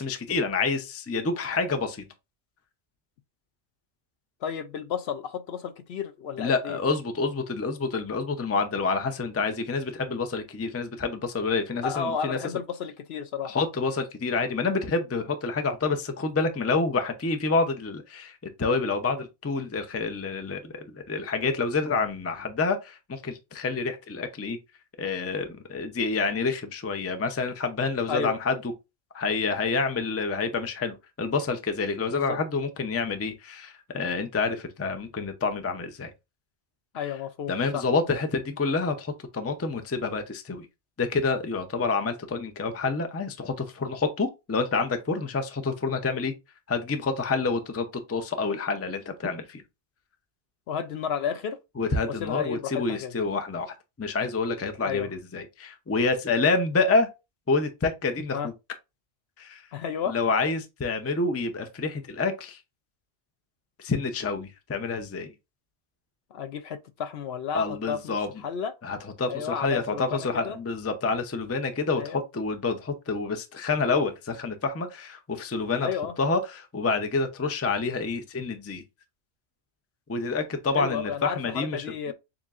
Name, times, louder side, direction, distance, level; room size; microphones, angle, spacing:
voice 1, 0.0-2.1 6.4-12.4 13.4-24.6 25.0-28.6 29.1-36.1 37.5-40.7 41.0-46.3 46.7-49.6 51.8-57.1 57.5-58.5 59.4-59.6 60.1-62.6 63.8-65.3 67.5-68.3 68.8-75.9 76.2-78.8 80.1-82.1, left 4 dB, 20° left, 0.4 m, -28 dB
voice 2, 4.4-6.8 11.8-13.6 28.1-28.4 32.1-32.4 36.9-37.8 50.7-51.6 52.2-53.1 54.8-55.1 58.3-58.5 59.7-60.2 66.3-68.2 68.4-68.7 69.3-70.6 71.9-72.2 75.8-76.1 80.8-82.1, left 7 dB, 70° left, 0.8 m, -32 dB
7.0 x 2.5 x 2.4 m
omnidirectional pair, 1.2 m